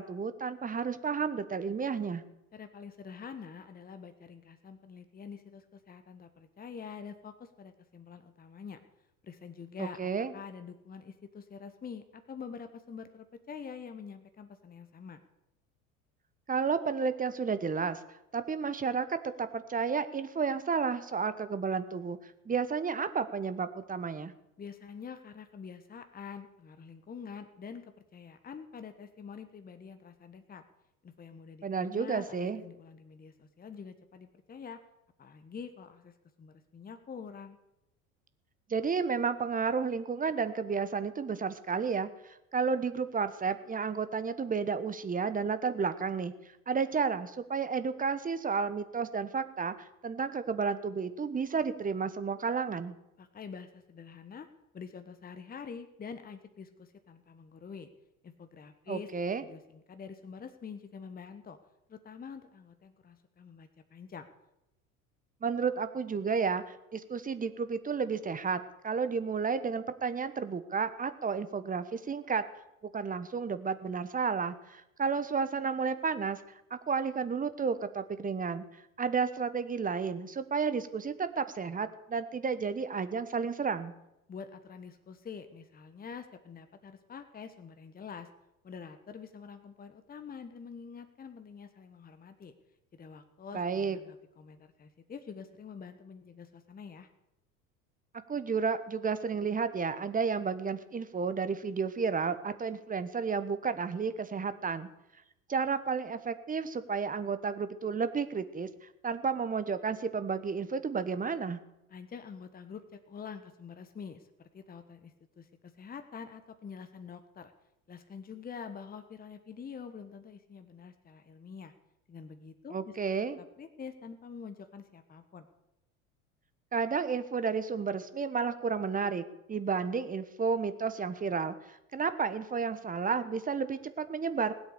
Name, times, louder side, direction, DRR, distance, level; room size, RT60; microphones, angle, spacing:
voice 1, 0.0-2.2 9.8-10.3 16.5-18.0 18.3-22.2 22.5-24.3 31.6-32.6 38.7-46.3 46.7-49.7 50.0-52.9 58.9-59.4 65.4-72.4 72.9-76.4 76.7-78.6 79.0-83.9 93.5-94.0 98.3-104.9 105.5-111.6 122.7-123.4 126.7-134.5, right 5 dB, 20° right, 12 dB, 1.2 m, -32 dB
voice 2, 2.5-8.8 9.2-15.2 24.6-27.8 28.1-30.6 31.0-34.8 35.2-37.6 53.2-54.5 54.7-57.9 58.2-59.1 59.4-61.6 61.9-64.3 84.3-88.3 88.6-92.5 92.9-97.1 111.9-117.5 117.9-121.7 122.1-125.5, left 6 dB, 20° left, 8 dB, 1.3 m, -46 dB
19.0 x 8.4 x 6.8 m, 0.89 s
figure-of-eight pair, 75°, 43 cm